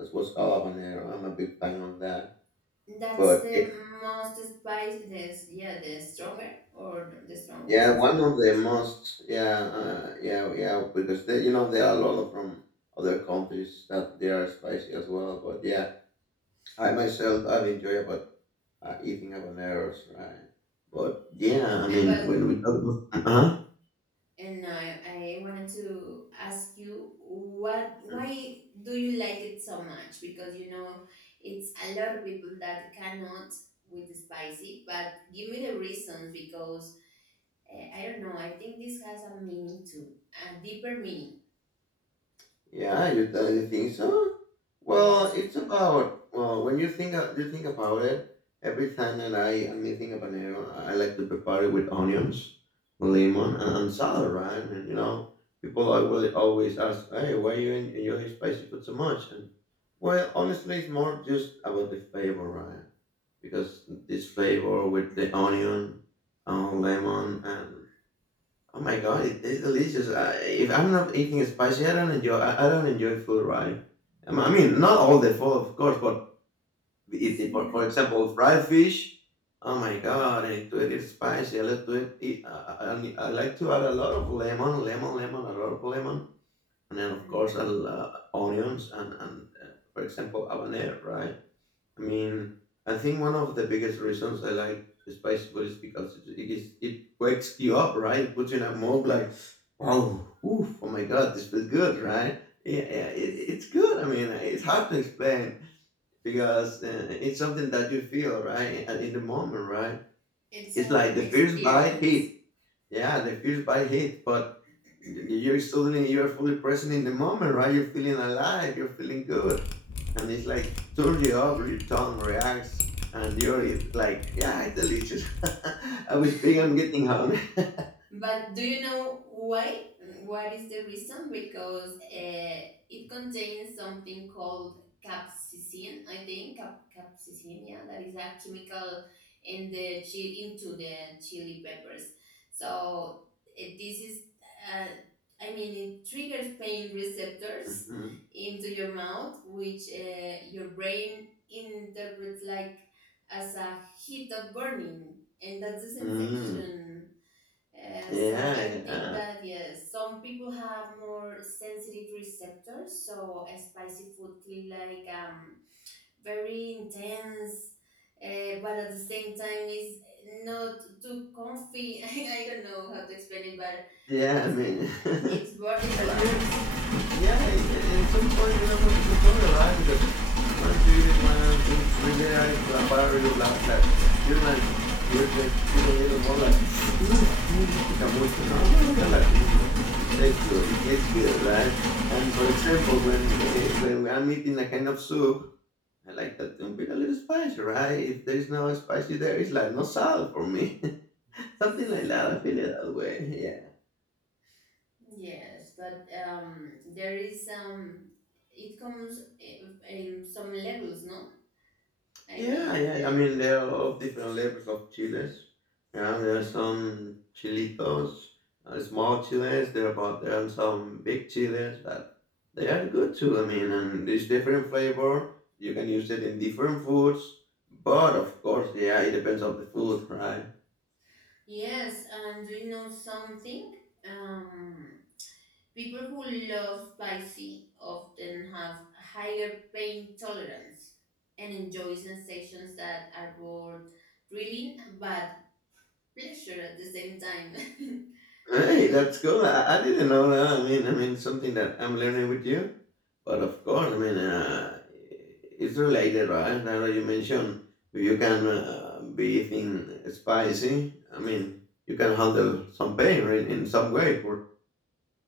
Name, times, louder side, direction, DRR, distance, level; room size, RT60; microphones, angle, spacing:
voice 1, 0.0-2.3 3.2-3.4 7.7-12.6 13.0-15.9 16.8-18.2 18.8-20.4 20.9-23.6 42.7-44.3 44.9-48.2 48.6-52.5 53.0-55.2 55.7-59.4 60.0-62.8 63.5-65.9 66.5-67.8 68.7-73.8 74.3-76.2 77.1-79.1 79.6-86.2 86.9-88.1 88.3-89.7 90.0-91.3 92.0-92.5 92.9-94.8 95.2-96.9 97.2-99.5 99.8-102.3 102.6-105.7 106.2-110.0 110.8-112.2 112.9-114.5 115.1-119.6 120.1-120.7 121.0-122.8 123.1-127.7 147.9-148.1 156.0-156.6 158.1-159.2 174.1-175.4 176.0-176.4 177.1-180.1 180.6-183.8 184.2-184.6 185.0-191.7 192.1-195.4 196.1-200.9 201.3-203.7 212.4-215.4 215.9-217.1 217.4-218.3 218.7-222.0 222.6-225.3 225.6-227.3 227.9-230.5 248.5-252.7 253.3-254.8 255.6-257.5 257.9-261.5 261.9-264.3, left 1 dB, 15° left, -3 dB, 0.8 m, -27 dB
voice 2, 2.9-7.8 8.3-8.4 16.6-16.8 21.9-22.4 24.4-33.6 33.9-36.9 37.7-41.4 44.9-45.3 45.5-45.7 53.2-53.5 65.1-65.3 67.0-67.5 67.8-67.9 77.2-77.9 80.0-80.3 87.2-87.5 103.2-103.5 110.5-112.1 115.0-115.3 120.5-120.8 121.4-121.8 126.2-126.7 127.3-127.4 128.1-143.2 143.5-145.0 145.4-157.1 157.7-167.6 168.2-176.5 189.3-190.2 191.7-192.7 202.1-202.4 204.5-204.6 205.0-208.1 208.5-211.3 212.3-213.5 215.2-215.3 216.2-216.8 231.0-235.4 235.7-240.9 241.4-245.4 246.2-249.1, equal, 25° right, -7 dB, 1.3 m, -39 dB
Mechanisms, 119.4-125.5 125.8-125.9, left 4 dB, 60° left, 0.4 m, -33 dB
sound 1, 175.8-193.8, right 1 dB, 65° right, 1.8 m, -23 dB
4.6 x 2.7 x 2.3 m, 0.41 s
head